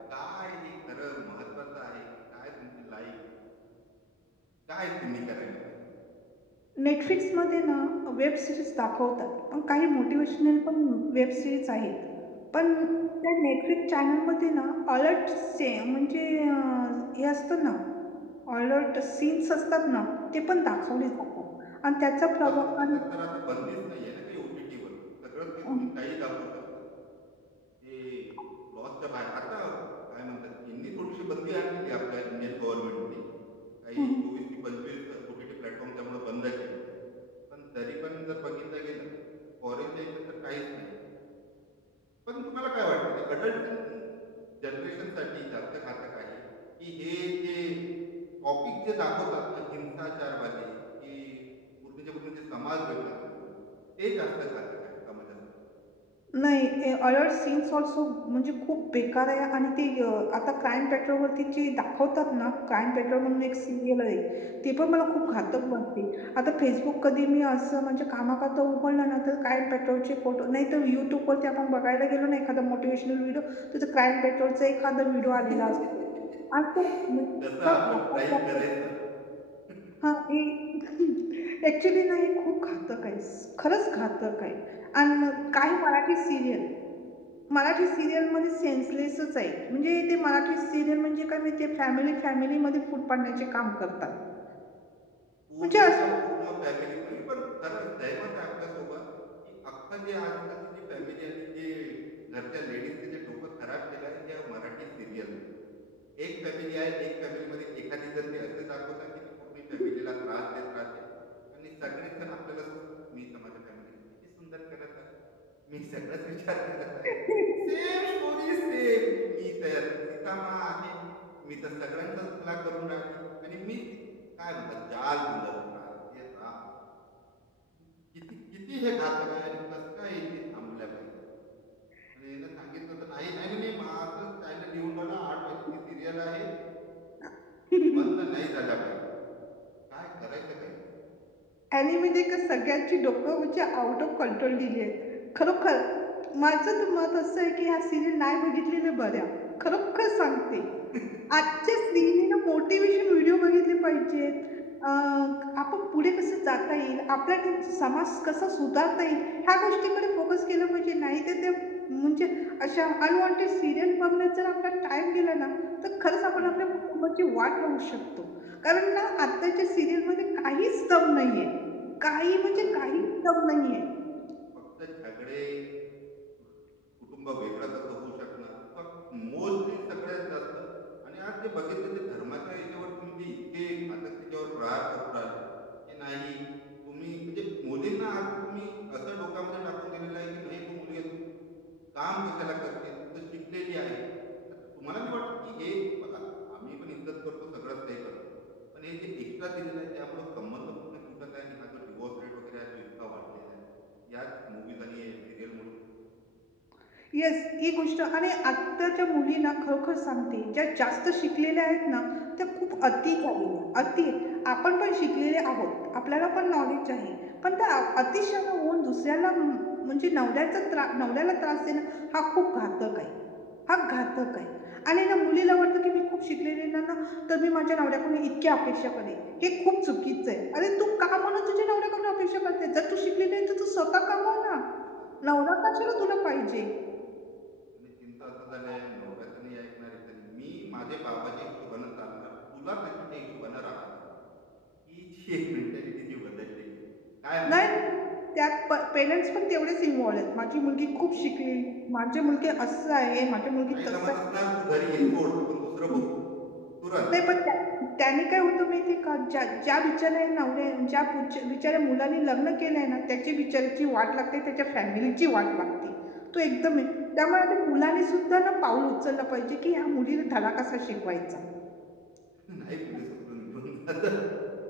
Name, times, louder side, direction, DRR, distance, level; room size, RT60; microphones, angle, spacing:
voice 1, 0.1-3.2 4.7-5.7 12.8-12.9 20.7-20.8 22.2-22.5 22.9-24.9 25.2-26.5 27.8-28.3 28.7-29.7 30.1-33.2 33.8-36.9 37.5-39.0 39.6-40.1 40.4-41.0 42.3-44.0 44.6-46.4 46.8-47.8 48.4-51.4 51.8-53.5 54.0-55.3 63.2-63.4 65.2-65.3 75.5-75.6 76.3-76.4 76.7-77.0 77.4-78.9 95.5-96.1 96.4-99.0 99.4-101.9 102.3-105.4 106.2-109.1 109.4-111.0 111.5-113.9 114.4-115.1 115.7-117.1 117.7-121.0 121.4-123.8 124.4-126.6 128.5-131.1 132.1-136.5 137.9-138.9 139.9-140.8 150.9-151.2 166.4-166.5 172.6-172.7 174.8-175.6 177.1-180.6 181.0-184.0 184.3-185.4 185.9-186.4 186.8-191.0 191.9-193.2 193.5-194.0 194.8-198.1 198.7-203.6 204.1-205.7 212.7-212.8 235.0-235.1 237.8-244.0 244.9-246.8 247.2-247.7 251.1-251.4 253.7-256.1 256.8-257.1 266.5-266.6 272.5-274.2, right 1 dB, 70° right, -5 dB, 1.3 m, -35 dB
voice 2, 6.8-12.0 12.5-12.9 13.2-17.9 18.5-23.0 25.6-25.8 34.0-34.3 56.3-75.7 76.5-77.3 77.6-77.8 78.3-78.4 80.0-83.3 83.6-84.6 84.9-86.7 87.5-94.1 95.6-96.0 109.8-109.9 117.0-117.7 137.2-137.3 137.7-138.1 141.7-145.1 145.3-146.0 146.3-149.3 149.6-150.8 151.3-165.6 165.8-171.5 172.0-173.9 206.9-217.2 217.4-223.1 223.7-234.7 235.2-236.8 238.2-238.3 238.7-238.8 247.5-247.9 248.3-254.0 255.0-255.1 255.9-256.0 257.1-266.0 266.3-271.3, left 1 dB, 10° left, 4 dB, 0.7 m, -27 dB
11.0 x 8.4 x 4.3 m, 2.4 s
head